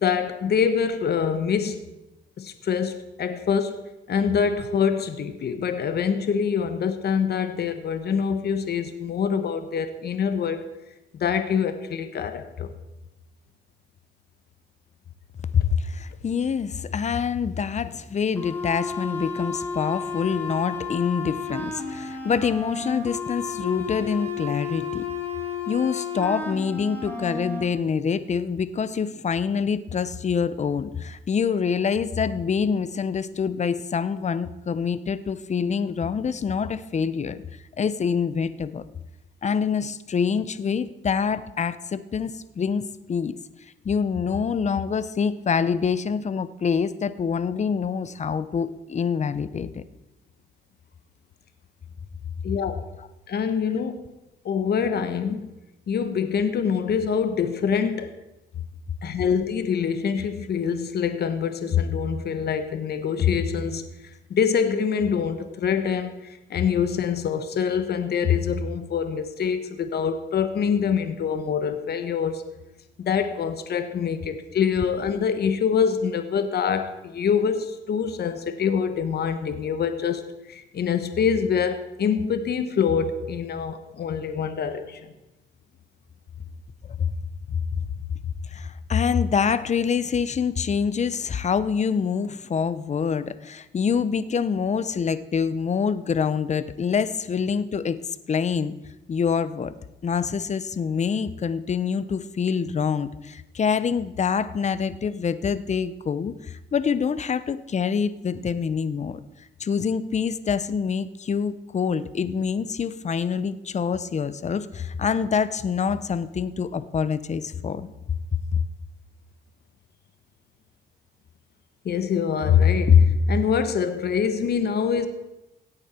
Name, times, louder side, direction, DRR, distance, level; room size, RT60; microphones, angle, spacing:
voice 1, 0.0-1.8 2.4-3.8 4.1-10.7 11.1-12.7 52.4-52.8 53.3-54.1 54.4-55.5 55.9-58.2 59.0-63.8 64.3-72.4 73.0-80.2 80.5-85.1 121.8-125.1, left 7 dB, 55° left, 9 dB, 1.1 m, -24 dB
voice 2, 15.5-25.1 25.7-37.4 37.8-38.8 39.4-43.3 43.8-49.8 87.0-87.1 87.5-87.6 88.5-98.0 98.3-98.7 99.1-99.7 100.0-109.2 109.6-117.9 118.5-118.6, left 6 dB, 35° left, 15 dB, 0.7 m, -26 dB
sound 1, 18.4-27.6, left 5 dB, 10° left, 3.1 m, -32 dB
17.0 x 8.9 x 4.4 m, 0.97 s
cardioid pair, 90°, 20 cm